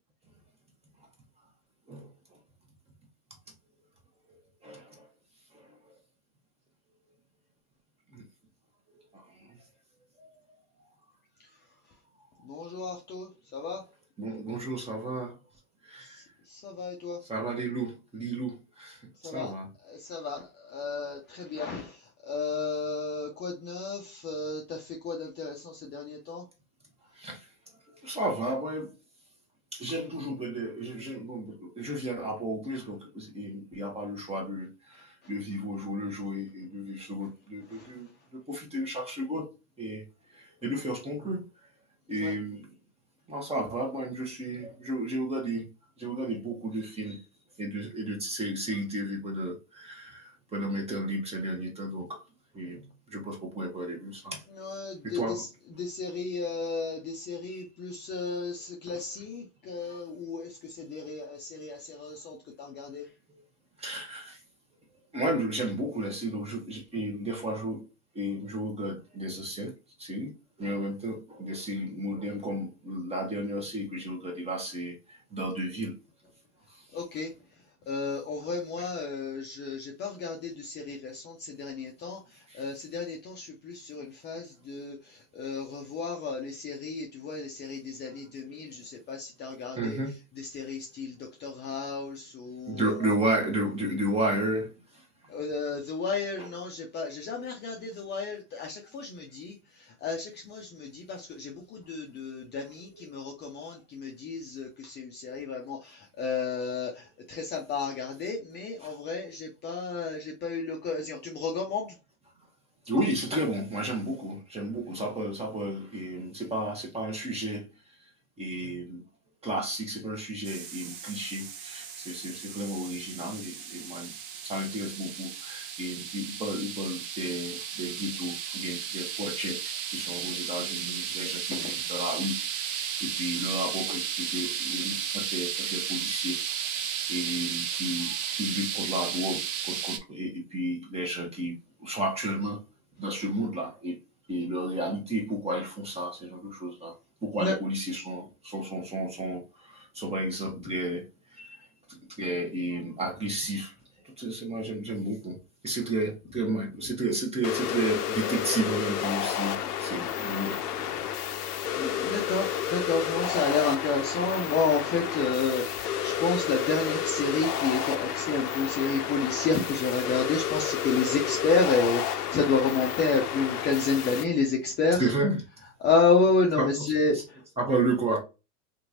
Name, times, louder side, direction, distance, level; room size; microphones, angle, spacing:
voice 1, 4.6-5.1 5.5-5.7 8.1-8.2 9.1-9.6 10.2-10.3 14.2-15.4 15.8-16.2 17.2-19.7 27.1-27.5 27.9-28.9 29.7-39.5 39.8-40.1 40.3-41.5 42.1-42.7 43.3-45.7 46.0-47.2 47.6-52.2 52.5-54.4 55.0-55.5 57.6-57.7 59.8-60.0 63.8-64.4 65.1-67.8 68.1-70.3 70.6-76.0 76.7-77.0 78.8-78.9 82.5-82.7 88.1-88.6 89.5-90.2 92.7-95.0 96.4-96.5 97.3-97.4 102.6-103.0 108.0-108.1 108.8-108.9 112.9-117.7 118.4-119.0 119.4-124.1 124.4-136.7 137.1-142.6 143.0-144.0 144.3-147.0 147.2-153.7 154.0-155.4 155.6-161.1 170.6-170.7 174.9-175.4 176.6-177.2 177.6-178.2, right 1 dB, 15° right, 1.0 m, -33 dB
voice 2, 12.5-13.8 16.5-17.2 19.2-19.5 19.9-20.4 20.7-21.9 22.3-26.4 42.2-42.3 54.6-55.2 55.8-60.5 60.8-63.0 76.9-77.3 77.9-82.2 82.6-85.0 85.4-90.0 90.5-91.1 91.4-92.8 95.3-99.5 100.0-106.9 107.3-111.9 131.6-131.7 147.4-147.5 160.0-160.1 161.8-175.0 175.8-177.2, left 4 dB, 25° left, 0.5 m, -30 dB
sound 1, 120.4-140.0, right 8 dB, 50° right, 0.7 m, -34 dB
sound 2, 157.4-174.2, left 10 dB, 80° left, 0.6 m, -31 dB
2.8 x 2.6 x 2.6 m
hypercardioid pair, 100°, 45 cm